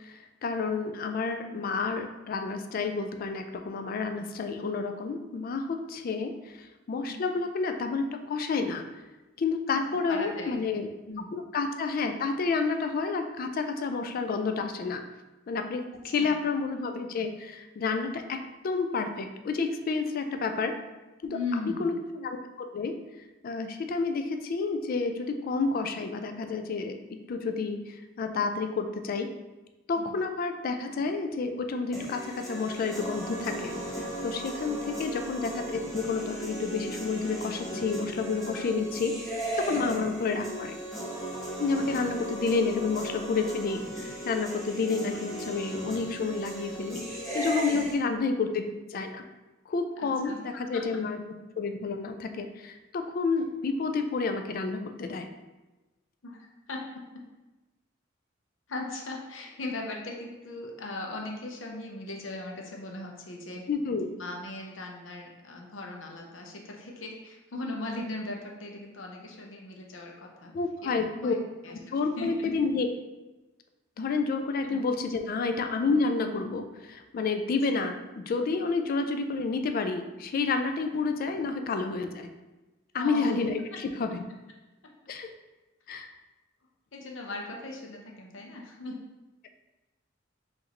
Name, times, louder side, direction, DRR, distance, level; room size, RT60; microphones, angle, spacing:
voice 1, 0.0-6.3 6.6-8.8 9.4-10.9 11.3-15.0 15.5-20.7 21.5-23.0 23.4-27.0 27.3-29.3 29.9-33.7 34.0-39.2 39.6-40.8 41.6-47.0 47.3-49.2 49.7-51.2 51.6-55.3 63.7-64.1 70.5-71.3 71.9-72.9 74.0-82.3 82.9-84.1 85.1-85.3 85.9-86.1, left 4 dB, 45° left, 6 dB, 0.3 m, -30 dB
voice 2, 10.1-10.6 11.1-11.3 16.2-16.4 21.3-22.0 30.0-30.2 34.6-35.0 39.8-40.1 41.9-42.0 47.7-48.2 50.0-50.4 50.7-51.0 56.2-57.3 58.7-63.6 64.1-70.5 70.8-71.4 71.6-72.5 74.6-74.8 83.0-83.3 84.8-84.9 86.9-89.0, left 2 dB, 70° left, 0 dB, 0.7 m, -38 dB
sound 1, 31.9-47.9, right 1 dB, ahead, 1.2 m, -36 dB
4.9 x 2.6 x 2.9 m, 1.1 s
head